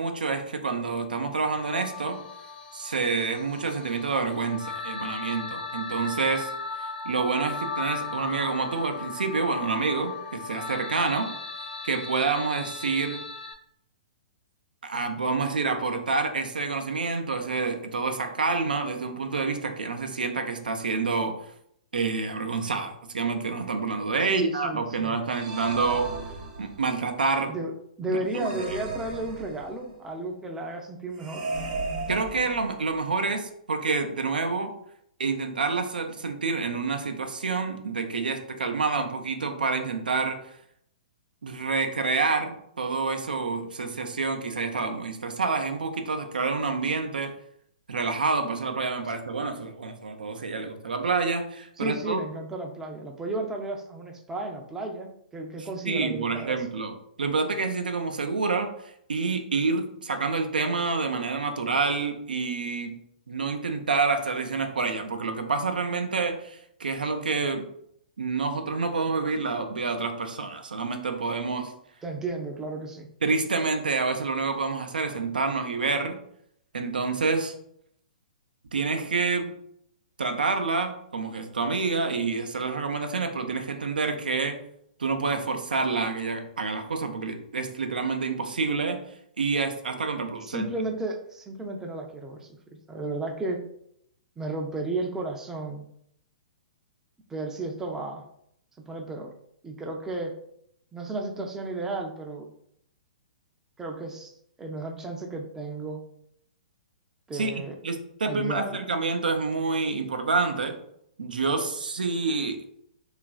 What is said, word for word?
mucho es que cuando estamos trabajando en esto, se es mucho el sentimiento de vergüenza y apanamiento. Entonces, lo bueno es que tenés una amiga como tú al principio, bueno, un amigo que sea cercano, que podamos decir, a, podamos decir, aportar ese conocimiento, ese, toda esa calma desde un punto de vista que ella no se sienta que está siendo eh, avergonzada. Básicamente no están burlando de ella Sí, o que no la sí. están intentando maltratar. De- debería, debería traerle un regalo, algo que la haga sentir mejor. Creo que lo, lo mejor es, porque de nuevo, intentarla hacer sentir en una situación de que ella esté calmada un poquito para intentar recrear todo eso, sensación, quizá haya estado muy estresada, es un poquito de crear un ambiente relajado, para hacer la playa me parece bueno, sobre, bueno, sobre todo si a ella le gusta la playa, pero Sí, sí, le encanta la playa. La puedo llevar tal vez a un spa en la playa. ¿Qué, qué consideras sí, por para eso? ejemplo, lo importante es que se siente como segura y ir sacando el tema de manera natural y no intentar hacer decisiones por ella, porque lo que pasa realmente que es algo que nosotros no podemos vivir la vida de otras personas, solamente podemos, Te entiendo, claro que sí. tristemente, a veces lo único que podemos hacer es sentarnos y ver, entonces tienes que tratarla como que es tu amiga y hacerle recomendaciones, pero tienes que entender que tú no puedes forzarla a que ella haga las cosas porque es literalmente imposible y es hasta contraproducente. Simplemente, simplemente no la quiero ver sufrir, ¿sabes? De verdad que me rompería el corazón ver si esto va, se pone peor. Y creo que no es la situación ideal, pero creo que es el mejor chance que tengo Sí, de este primer ayudarla. acercamiento es muy importante. Yo sí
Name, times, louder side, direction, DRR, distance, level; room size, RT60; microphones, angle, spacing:
voice 1, 0.0-2.2 2.7-6.5 7.0-11.3 11.8-13.2 14.8-21.4 21.9-26.1 26.6-27.5 28.1-28.2 28.5-28.6 32.1-34.7 35.2-40.4 41.4-47.3 47.9-52.2 55.9-58.7 59.1-63.0 63.3-67.7 68.2-71.7 73.2-76.2 76.7-77.5 78.7-79.5 80.2-84.6 85.0-89.0 89.4-90.7 107.3-107.5 107.8-110.8 111.2-112.6, right 4 dB, 85° right, 6 dB, 0.4 m, -28 dB
sound 1, 1.5-13.5, left 4 dB, 80° left, 0.4 m, -37 dB
voice 2, 24.3-25.2 27.5-27.7 28.0-31.4 49.0-49.1 51.8-56.6 72.0-73.1 90.4-93.7 94.4-95.9 97.3-98.3 98.9-99.3 99.6-100.4 100.9-102.5 103.8-106.0 107.3-107.8 108.2-108.8, right 2 dB, 10° right, 1 dB, 0.4 m, -33 dB
sound 2, 25.3-27.0 28.3-29.9 31.2-33.0, right 3 dB, 60° right, 0.9 m, -35 dB
3.0 x 2.4 x 2.3 m, 0.71 s
hypercardioid pair, 125°, 5 cm